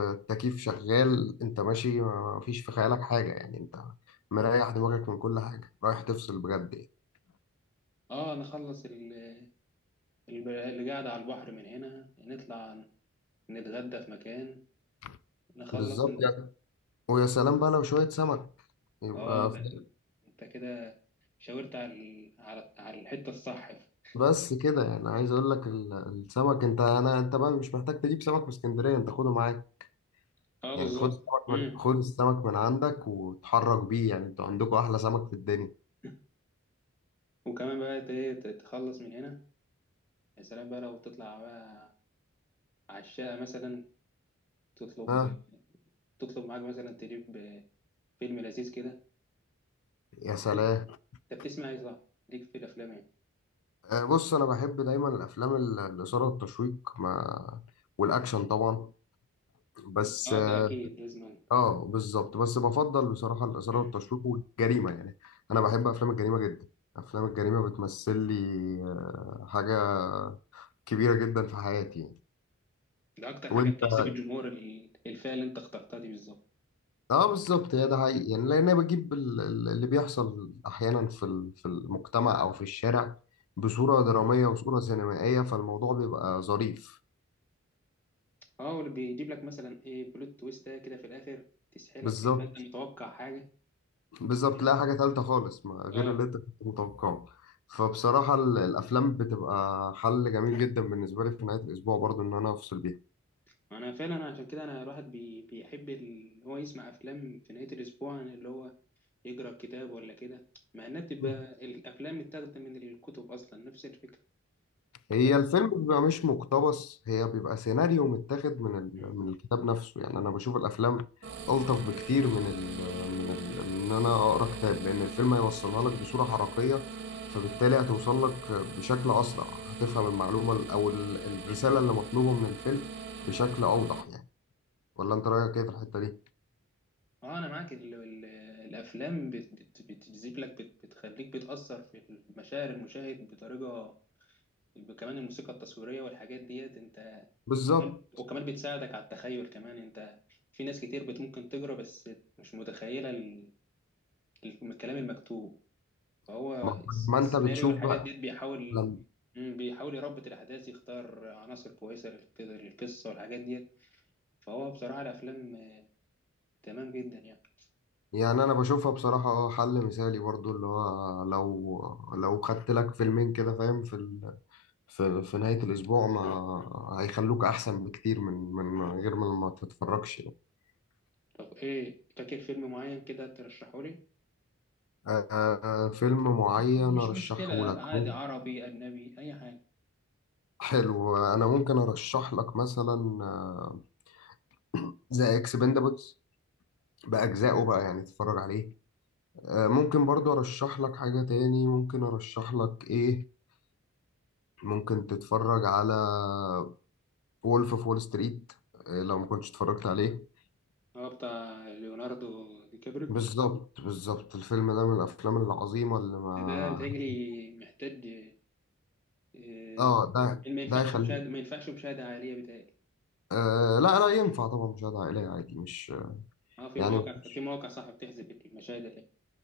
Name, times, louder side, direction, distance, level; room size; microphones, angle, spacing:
voice 1, 0.0-3.9 4.3-6.9 15.0-15.2 15.7-16.5 17.1-18.5 19.0-19.7 24.1-29.6 30.8-35.7 45.1-45.4 50.2-50.9 53.8-57.6 58.0-58.9 59.8-60.7 61.5-65.1 65.5-66.7 67.0-72.2 73.5-74.1 77.1-83.2 83.6-86.9 92.0-92.5 94.1-97.3 97.7-103.0 111.2-111.3 115.1-121.1 121.5-126.9 127.3-132.9 133.2-134.2 135.0-136.2 147.5-148.0 156.6-158.1 158.7-159.0 168.1-174.4 175.0-180.3 185.1-188.1 190.6-193.8 194.7-196.1 197.0-198.7 199.4-203.2 204.6-206.7 207.4-208.4 208.9-210.3 213.1-216.9 219.8-221.2 223.3-226.3 226.8-227.0, left 6 dB, 85° left, 0.4 m, -28 dB
voice 2, 8.1-9.5 10.3-12.9 13.5-14.6 15.5-16.2 19.1-19.6 20.4-20.9 21.4-24.1 30.6-31.1 31.5-31.8 36.0-36.1 37.4-39.4 40.4-41.9 42.9-43.8 44.8-45.3 46.2-47.6 48.2-49.0 50.5-50.6 51.3-52.0 52.3-53.0 60.0-61.4 63.7-63.9 73.2-76.4 77.8-77.9 84.2-84.3 88.6-91.4 91.7-93.4 95.9-96.2 103.7-108.7 109.2-110.4 110.7-114.1 115.2-115.3 119.0-119.1 137.2-143.9 144.7-147.3 147.8-147.9 148.2-150.2 150.5-153.5 154.4-155.5 156.3-158.8 159.3-163.9 164.5-165.9 166.6-167.4 181.4-184.0 186.7-189.6 210.9-213.1 216.4-218.3 219.3-220.0 220.4-222.6 226.6-229.0, left 1 dB, 10° left, 1.0 m, -40 dB
sound 1, 121.2-134.0, right 5 dB, 50° right, 0.7 m, -41 dB
5.5 x 5.3 x 4.2 m
head